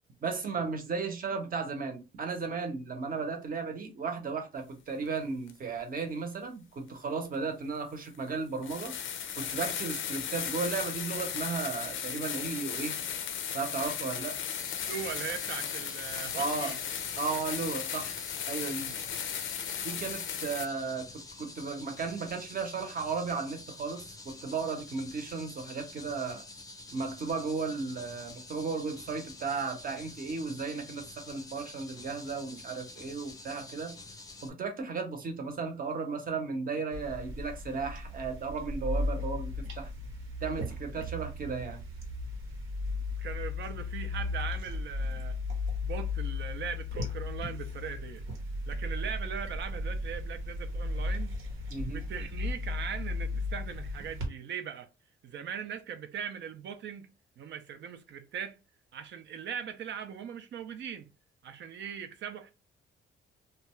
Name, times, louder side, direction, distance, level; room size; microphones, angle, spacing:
voice 1, 0.2-9.0 9.4-13.0 13.5-14.4 16.4-16.7 17.2-18.9 19.8-26.4 26.9-34.0 34.4-39.9 40.4-41.8 51.7-52.0, right 4 dB, 45° right, 0.8 m, -35 dB
sound 1, 5.5-5.6 7.3-7.4 8.0-8.2 8.6-20.7, left 8 dB, 70° left, 0.5 m, -36 dB
sound 2, 14.6-34.5, left 2 dB, 15° left, 0.5 m, -48 dB
voice 2, 14.9-16.8 18.8-19.0 43.1-45.4 45.8-48.2 48.7-51.3 51.8-54.9 55.2-58.6 58.9-61.1 61.4-62.5, right 8 dB, 60° right, 0.5 m, -40 dB
sound 3, 36.9-54.3, left 2 dB, 85° right, 1.0 m, -35 dB
2.4 x 2.3 x 3.0 m
cardioid pair, 115°, 21 cm